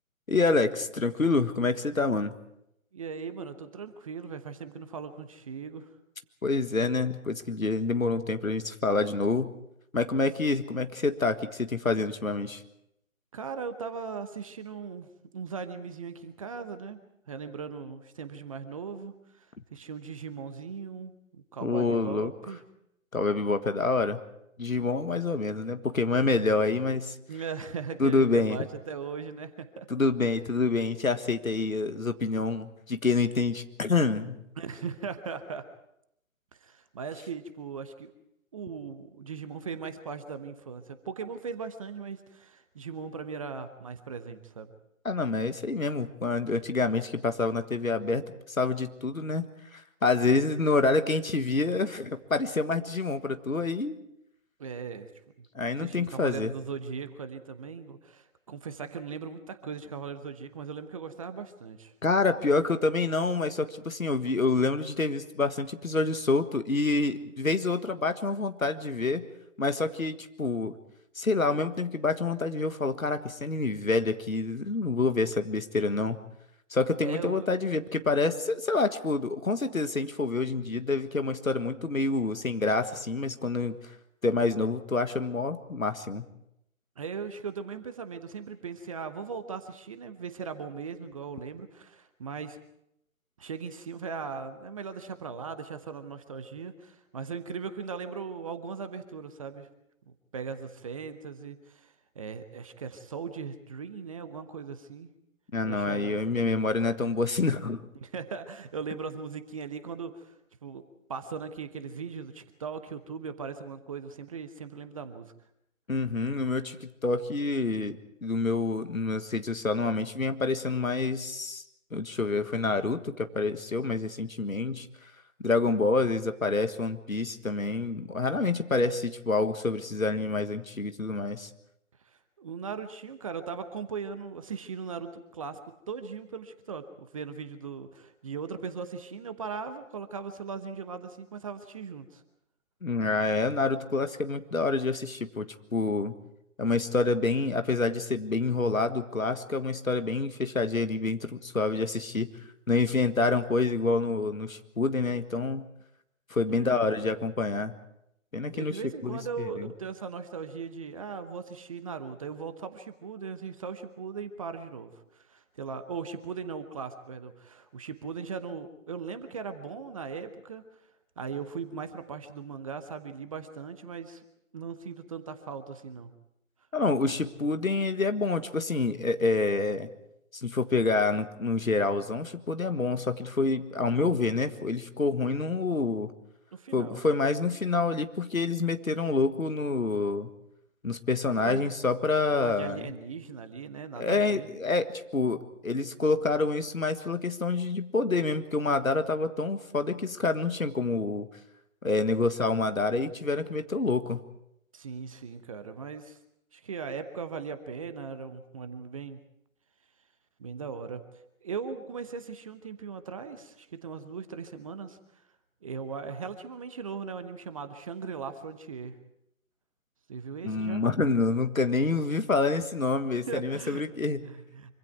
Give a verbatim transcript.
E Alex, tranquilo? Como é que você tá, mano? E aí, mano, eu tô tranquilo, velho. Faz tempo que eu não falo contigo. Pois é, né? Depois que o dia demorou um tempo pra gente se falar de novo. Mas como é que, como é que você tá? O que que você tem fazendo ultimamente? Cara, eu tava assistindo um- uns animezinhos aqui em casa, né? Relembrando os tempos de mais novo. Assisti um Digimonzinho, um Cowboy Ô, louco. Bebop. Cowboy Bebop é da hora. Digimon, mais ou menos, né? Pokémon é melhor aí, mas Aquele tudo debate bem. até hoje, né? Tudo bem, tudo bem. A gente aceita aí as opiniões de quem não entende. Mas acho que, tipo, acho que o Digimon fez mais parte da minha infância. Pokémon fez bastante, mas Digimon pra mim era mais presente, sabe? Ah, não, mas é isso aí mesmo. Quando, antigamente que passava na T V aberta, passava de tudo, né? Às vezes, no horário que a gente via, aparecia mais Digimon pra tu, aí, É, tipo, aí não tem o assistindo que Cavaleiro do fazer. Zodíaco ali também. Vou confessar que eu não lembro muita coisa de Cavaleiro do Zodíaco, mas eu lembro que eu gostava bastante. Cara, pior que eu também não, mas só que, tipo assim, eu vi, eu lembro de ter visto bastante episódio solto e de vez ou outra bate uma vontade de ver, mas só que, tipo, sei lá, ao mesmo tempo que bate uma vontade de ver, eu falo, caraca, esse anime velho aqui, eu não vou ver essa besteira não. Só que eu tenho É, muita eu, vontade de ver, porque parece, sei lá, tipo, com certeza se a gente for ver hoje em dia, deve que é uma história muito meio sem graça, assim, mas quando tu é mais novo, tu acha mó máximo. é, eu acho que eu tenho o mesmo pensamento. Eu sempre penso assim, ah, vou voltar a assistir, né? Ver se era bom mesmo, igual eu lembro. Mas chega em cima, vai, ah, é melhor deixar pra lá, deixar só na nostalgia. Mas é incrível que eu ainda lembro algumas aberturas, sabe? Pegasus Fantasy, é, acho que é Soldier Dream, né? Alguma coisa assim. Ah, Eu não, achava aí a minha memória não é tão boa assim, não. Eu lembro as musiquinhas ali quando, tipo, passando aqui aqueles vídeos do TikTok, YouTube, aparece alguma coisa, eu sempre, sempre lembro da música. Uhum, no meu TikTok, do meu, no meu rede social, normalmente vem aparecendo mais. Deixa eu ver, foi Naruto que apareceu mais recentemente. Dragon Ball, às vezes aparece, One Piece também. Raramente aparece, tipo, algo sobre esses animes mais antigos e tudo mais. O Narutinho, cara, eu tava acompanhando, assistindo o Naruto clássico todinho pelo TikTok, vendo vídeo do, de outra pessoa assistindo, eu parava, colocava o celularzinho de lado assim e começava a assistir juntos. Ah, é, Naruto clássico é muito da hora de assistir, pô. Tipo, é uma história bem, apesar de ser bem enrolado, o clássico é uma história bem fechadinha ali, bem tru- suave de assistir. Não inventaram coisa igual no, no Shippuden, né? Então, foi bem da hora de acompanhar. Pena que no De vez em Shippuden quando se eu, eu perdeu. tenho essa nostalgia de, ah, vou assistir Naruto, aí eu volto só pro Shippuden, assisto só o Shippuden e paro de novo. Sei lá, ou o Shippuden não, o clássico, perdão. O Shippuden já não, eu lembro que era bom na época, aí eu fui mais pra parte do mangá, sabe, li bastante, mas não sinto tanta falta assim não. Ah, não, o Shippuden, ele é bom, tipo assim, é, é, se a gente for pegar no, no geralzão, o Shippuden é bom, só que ele foi, ao meu ver, né, foi- ele ficou ruim no, No foi, final. foi mais no final ali, porque eles meteram louco no, nos personagens só Esse negócio de pra, alienígena ali, né, nada a ver. é, é, tipo, eles colocaram isso mais pela questão de, de poder mesmo, porque o Madara tava tão foda que os caras não tinham como, é, negociar o Madara e tiveram que meter o louco. Sim, sim, cara, mas acho que a época valia a pena, era um, um anime bem, bem da hora. Eu comecei a assistir um tempinho atrás, acho que tem umas duas, três semanas. Eu, é relativamente novo, né? Um anime chamado Shangri-La Frontier. Você viu esse já? Mano, eu nunca nem ouvi falar nesse nome. Esse anime é sobre o quê?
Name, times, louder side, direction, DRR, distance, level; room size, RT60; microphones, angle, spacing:
voice 1, 0.3-2.3 6.4-9.5 9.9-12.6 21.6-22.3 23.1-24.2 24.6-27.1 28.0-28.6 29.9-34.4 45.0-48.2 48.5-54.0 55.5-56.5 62.0-69.2 69.6-70.7 71.1-76.2 76.7-83.9 84.2-86.2 105.5-107.8 115.9-121.6 121.9-124.9 125.4-131.5 142.8-146.1 146.6-152.3 152.7-155.6 156.3-157.7 158.3-158.7 159.0-159.7 176.7-179.9 180.3-186.1 186.7-190.3 190.8-192.9 194.0-201.3 201.8-204.2 220.4-224.2, left 3 dB, 80° left, 9 dB, 1.7 m, -27 dB
voice 2, 2.9-5.9 13.3-15.1 15.3-17.0 17.3-22.6 27.3-29.9 34.6-35.6 36.5-38.1 38.5-44.7 54.6-55.1 55.4-55.5 55.8-61.9 77.0-77.6 87.0-92.6 93.4-99.7 100.1-105.1 105.6-106.3 108.0-110.3 110.6-110.8 111.1-115.3 132.0-135.6 135.9-142.2 156.5-157.1 158.5-170.9 171.2-174.2 174.5-176.1 186.5-187.0 191.4-191.7 192.3-194.5 204.7-206.2 206.5-209.2 210.4-215.2 215.6-219.0 220.1-220.8 223.3-223.8 224.2-224.7, right 6 dB, 25° right, 9 dB, 1.0 m, -39 dB
25.5 x 25.0 x 4.7 m, 0.79 s
figure-of-eight pair, 145°, 40 cm